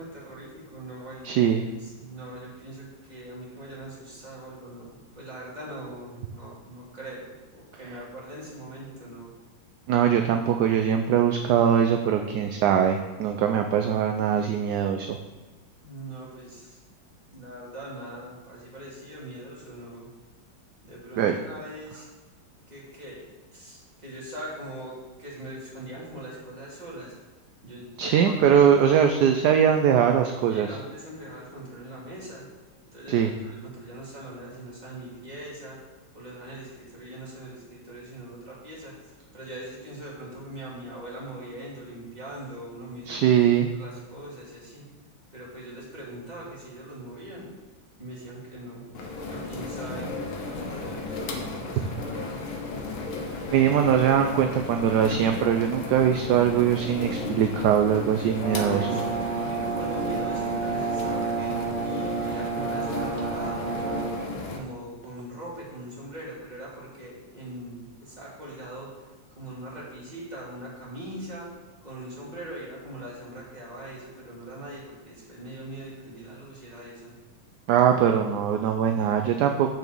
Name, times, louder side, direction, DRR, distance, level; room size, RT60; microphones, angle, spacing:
voice 1, 0.0-1.4 1.8-9.3 15.8-16.8 17.3-20.1 20.8-22.1 22.7-27.1 27.6-28.6 30.5-32.5 32.9-35.8 36.1-43.4 43.8-44.9 45.3-47.5 48.0-48.9 49.2-52.4 58.6-63.8 64.5-69.0 69.3-71.5 71.8-77.1, right 1 dB, 20° right, -6 dB, 2.7 m, -41 dB
voice 2, 1.2-1.6 9.9-15.2 21.2-21.4 28.0-30.7 33.1-33.3 43.1-43.7 53.5-58.9 77.7-79.7, right 8 dB, 70° right, 5 dB, 1.0 m, -21 dB
sound 1, 48.9-64.6, left 3 dB, 85° left, 1.9 m, -34 dB
Brass instrument, 58.4-64.2, right 5 dB, 70° left, 2.8 m, -30 dB
7.0 x 6.1 x 6.8 m, 1.3 s
omnidirectional pair, 2.2 m